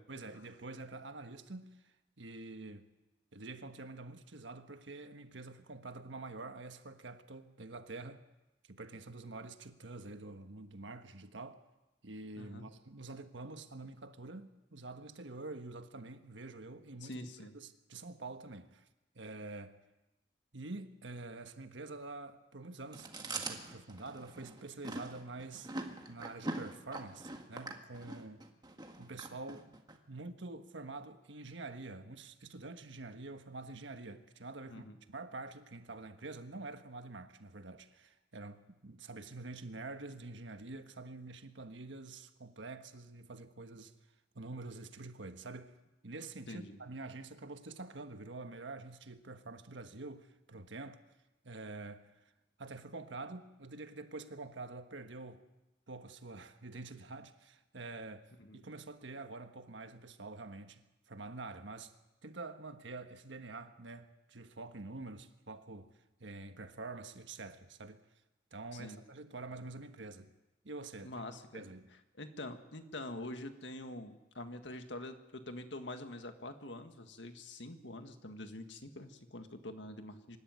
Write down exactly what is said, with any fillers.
Pois é, e depois é para analista, e eu diria que é um termo ainda muito utilizado porque minha empresa foi comprada por uma maior, a S quatro Capital da Inglaterra, que pertence a um dos maiores titãs aí do mundo do marketing digital, e Aham. nós nos adequamos à nomenclatura usada no exterior e usada também, vejo eu, em muitas Sim, sim. empresas de São Paulo também. É, e é, essa minha empresa, ela, por muitos anos que foi fundada, ela foi especializada mais na área de performance, né, com um pessoal muito formado em engenharia, muitos estudantes de engenharia ou formados em engenharia, que tinha nada a ver com Uhum. a maior parte de quem estava na empresa não era formado em marketing, na verdade. Eram, sabe, simplesmente nerds de engenharia que sabem mexer em planilhas complexas e fazer coisas com números, esse tipo de coisa, sabe? E nesse sentido, a Entendi. minha agência acabou se destacando, virou a melhor agência de performance do Brasil por um tempo. É, até que foi comprado. Eu diria que depois que foi comprado, ela perdeu um pouco a sua identidade, é, e Uhum. começou a ter agora um pouco mais um pessoal realmente formado na área, mas tenta manter esse D N A, né, de foco em números, foco eh, em performance, etc, sabe? Então, essa é a Sim. trajetória mais ou menos da minha empresa. E você, tem alguma Massa, empresa cara. aí? Então, então, hoje eu tenho a minha trajetória, eu também estou mais ou menos há quatro anos, vai ser cinco anos, estamos em dois mil e vinte e cinco, né? Cinco anos que eu estou na área de marketing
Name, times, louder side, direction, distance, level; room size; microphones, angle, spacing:
voice 1, 0.1-1.8 2.2-2.9 3.3-8.2 8.7-11.6 12.0-18.9 19.1-19.8 20.5-23.1 23.4-25.7 26.1-28.4 29.0-29.8 30.1-43.9 44.3-45.7 46.0-51.0 51.4-52.1 52.6-55.4 55.9-61.9 62.2-65.9 66.2-68.0 68.5-70.3 70.6-71.2 71.5-71.9, right 3 dB, 85° right, 1.4 m, -47 dB
voice 2, 17.0-17.5 34.7-35.0 46.5-46.8 58.4-58.6 68.7-69.0 71.0-71.6 72.2-80.4, left 1 dB, 75° left, 1.8 m, -45 dB
Chewing mastication, 22.9-30.0, right 2 dB, 25° right, 1.7 m, -43 dB
24.5 x 12.5 x 9.5 m
head